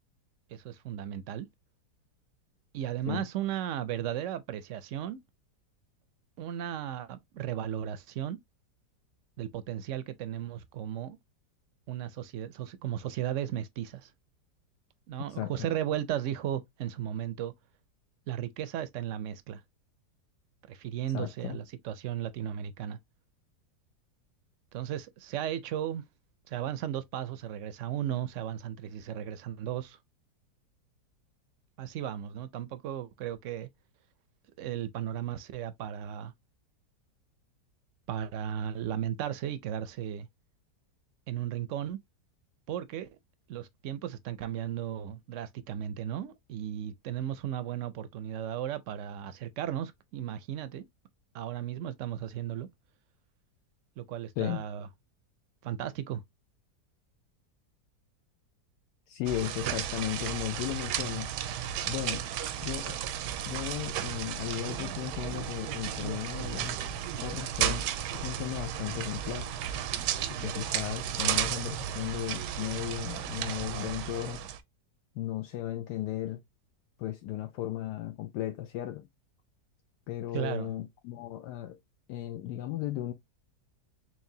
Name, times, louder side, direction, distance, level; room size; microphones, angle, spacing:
voice 1, 0.5-1.5 2.7-5.2 6.4-8.4 9.4-11.2 11.9-14.1 15.1-17.5 18.3-19.6 20.7-23.0 24.7-26.0 26.5-30.0 31.8-33.7 34.6-36.3 38.1-40.3 41.3-42.0 42.7-43.1 43.5-50.9 51.3-52.7 54.0-54.9 55.6-56.2 80.3-80.7, right 10 dB, 70° right, 0.7 m, -35 dB
voice 2, 21.1-21.6 54.4-54.6 59.1-61.3 61.9-62.2 62.6-63.0 63.5-66.8 67.2-67.9 68.1-69.5 70.3-74.5 75.1-76.4 77.0-79.1 80.1-81.8 82.1-83.1, left 13 dB, 80° left, 1.2 m, -35 dB
sound 1, 59.3-74.6, right 10 dB, 90° right, 1.2 m, -34 dB
4.6 x 3.1 x 2.6 m
omnidirectional pair, 1.8 m